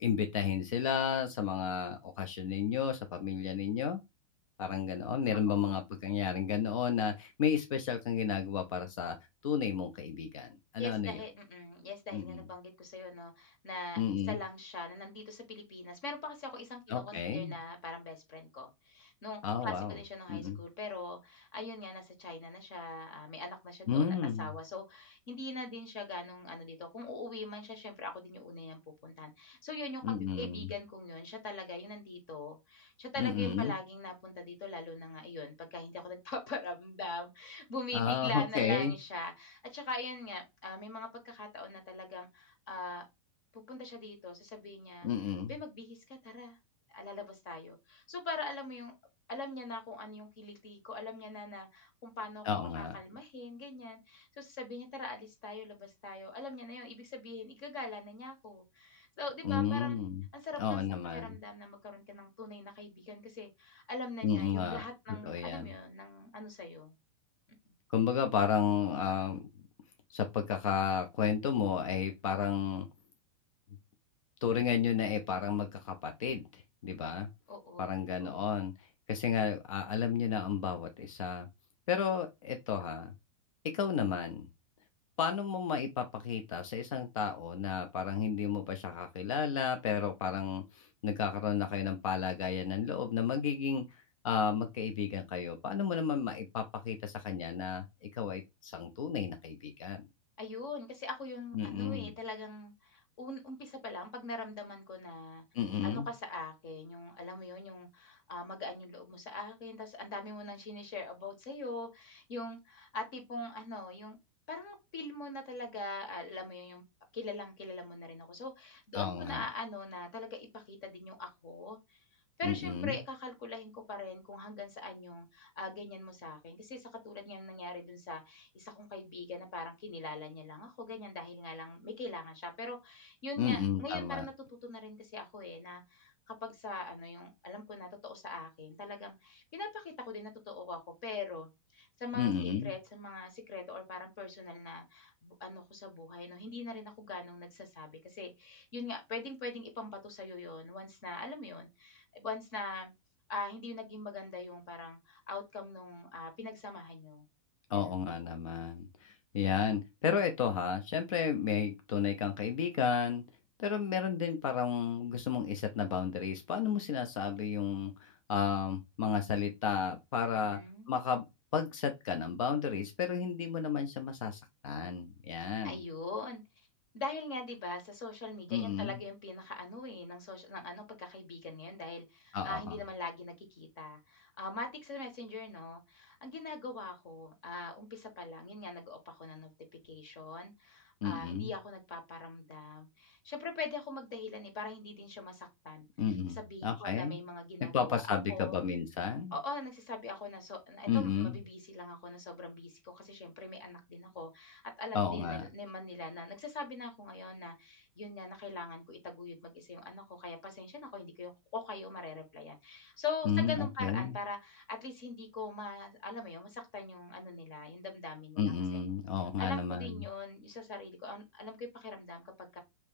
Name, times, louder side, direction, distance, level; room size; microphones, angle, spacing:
voice 1, 0.0-4.0 4.6-9.2 9.4-11.2 12.1-12.4 14.0-14.4 16.9-17.5 19.4-20.0 20.3-20.6 23.9-24.5 30.0-30.7 33.2-33.7 37.9-38.9 45.0-45.5 52.4-53.0 59.4-60.2 60.6-61.3 64.2-64.8 65.2-65.7 67.9-69.5 70.1-72.9 74.4-76.4 76.8-77.3 77.8-78.7 79.1-81.5 81.9-83.1 83.6-84.5 85.2-100.1 101.5-102.1 105.5-106.1 118.9-119.4 122.4-123.0 133.4-134.3 142.2-142.7 157.7-163.2 163.6-170.6 170.9-171.2 171.5-175.8 178.5-179.0 182.3-182.8 191.0-191.5 196.0-197.2 197.6-199.3 200.9-201.4 204.9-205.5 213.2-214.1 218.4-220.0, left 8 dB, 80° left, 0.6 m, -32 dB
voice 2, 5.3-5.8 10.7-43.1 43.5-45.1 45.5-46.6 46.9-48.9 49.3-52.5 52.7-60.0 60.3-60.8 61.1-66.9 77.5-77.9 78.2-78.5 100.4-105.4 105.8-114.2 114.5-116.8 117.1-121.8 122.4-142.3 142.6-152.9 153.3-157.2 157.7-158.0 170.3-170.9 175.6-176.4 176.9-189.5 189.8-195.9 196.3-198.6 199.3-218.8 219.4-222.6, left 3 dB, 40° left, 1.0 m, -43 dB
2.9 x 2.7 x 3.4 m
supercardioid pair, 165°, 17 cm